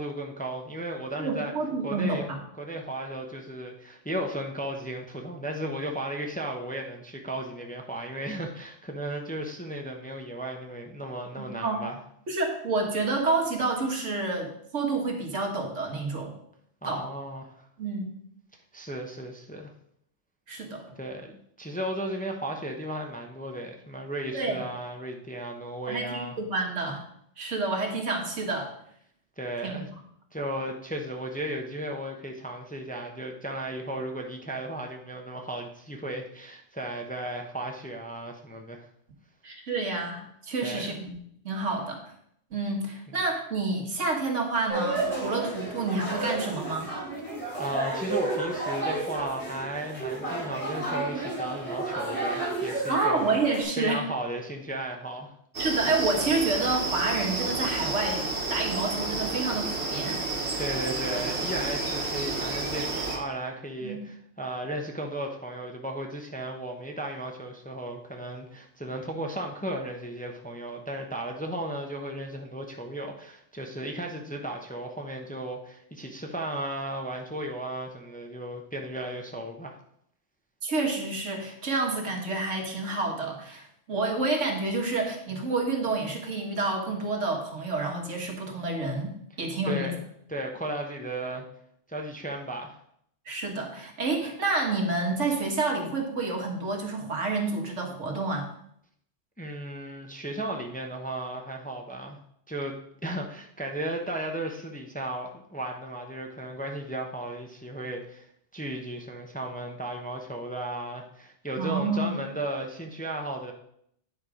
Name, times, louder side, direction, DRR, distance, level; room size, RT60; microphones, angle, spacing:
voice 1, 0.0-1.5 1.8-2.3 2.6-12.0 16.8-17.6 18.7-19.7 21.0-21.3 21.6-26.4 29.4-29.9 30.3-38.9 40.6-41.0 47.6-53.4 53.8-55.3 60.6-79.8 89.6-90.0 90.3-91.4 91.9-92.7 99.4-102.2 102.5-108.3 108.5-113.5, right 1 dB, 10° left, 2 dB, 0.7 m, -35 dB
voice 2, 1.2-2.4 11.4-11.8 12.3-16.3 16.9-17.0 17.8-18.1 20.5-20.8 24.3-24.6 25.9-27.0 27.4-28.7 29.6-29.8 39.4-41.2 41.5-42.0 42.5-46.9 52.9-54.0 55.6-60.2 63.8-64.0 80.6-89.9 93.3-98.5 111.6-112.1, right 3 dB, 90° right, 1 dB, 1.8 m, -29 dB
sound 1, 44.7-53.6, right 2 dB, 30° left, 3.7 m, -31 dB
sound 2, 55.5-63.2, right 3 dB, 65° right, 1.5 m, -30 dB
9.5 x 4.5 x 4.9 m, 0.71 s
omnidirectional pair, 1.2 m